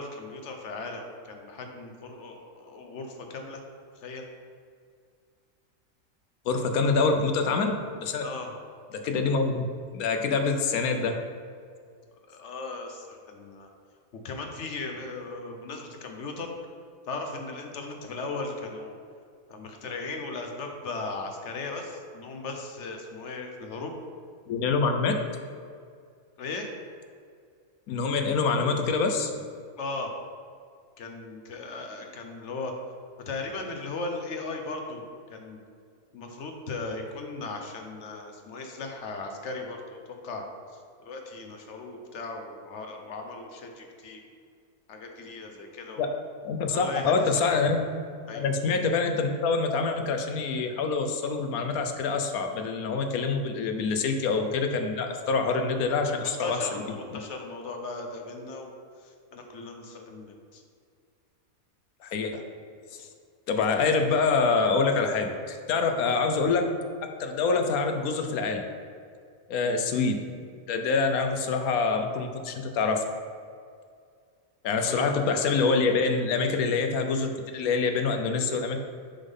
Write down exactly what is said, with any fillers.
كمبيوتر فعالة كان بحجم غرفة كاملة، تخيل. غرفة كاملة ده أول كمبيوتر اتعمل؟ ده سنة اه ده كده دي موجود. ده كده قبل التسعينات ده. اه كان. وكمان في بمناسبة الكمبيوتر، تعرف ان الانترنت في الاول كانوا مخترعين لاسباب عسكرية، بس انهم بس اسمه ايه في الحروب. بينقلوا معلومات؟ ايه؟ إن هم ينقلوا معلومات وكده بس؟ اه كان ك- كان اللي هو، وتقريبا اللي هو الاي اي برضو كان المفروض آه، يكون عشان آه، اسمه ايه سلاح عسكري برضو اتوقع. دلوقتي نشروه بتاعه وعملوا شات جي بي تي، حاجات جديدة زي كده و... لا، أنت صح. وقالوا أه أنت صح. يحدثوا. أنا أنا ايوه. سمعت بقى الإنترنت أول ما اتعمل كان عشان يحاولوا يوصلوا المعلومات العسكرية أسرع، بدل إن هم يتكلموا بال- باللاسلكي أو كده. كان لا، اخترعوا حوار النت ده عشان أسرع وانتشر وأحسن بيه. وانتشر الموضوع بقى ده بينا، وبقينا كلنا بنستخدم النت. حقيقة. طب عارف بقى، اقول لك على حاجه. تعرف، آه، عاوز اقول لك اكتر دوله فيها عدد جزر في العالم. آه، السويد. ده, ده انا عارف الصراحه، ممكن ما كنتش انت تعرفها. يعني الصراحه كنت بحسب اللي هو اليابان، الاماكن اللي هي فيها جزر كتير اللي هي اليابان واندونيسيا والاماكن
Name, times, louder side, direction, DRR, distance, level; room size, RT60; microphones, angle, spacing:
voice 1, 0.0-3.6 4.0-4.2 8.2-8.5 12.3-13.7 14.1-16.5 17.1-18.9 19.5-23.9 26.4-26.7 29.8-30.1 31.0-32.7 33.3-35.6 36.1-40.4 41.0-44.2 44.9-46.1 46.7-47.1 48.3-48.4 55.7-58.7 59.0-60.6 69.5-69.7 74.9-75.0, left 3 dB, 60° left, 3 dB, 1.1 m, -37 dB
voice 2, 6.5-7.7 8.0-8.2 8.9-9.6 9.9-11.2 24.5-25.2 27.9-29.3 46.0-46.1 46.4-47.8 48.3-56.8 62.0-62.4 63.0-63.1 63.5-66.7 67.0-68.7 69.5-70.2 70.7-73.1 74.6-78.8, left 4 dB, 85° left, 5 dB, 1.2 m, -26 dB
7.1 x 3.7 x 5.4 m, 2.2 s
omnidirectional pair, 1.5 m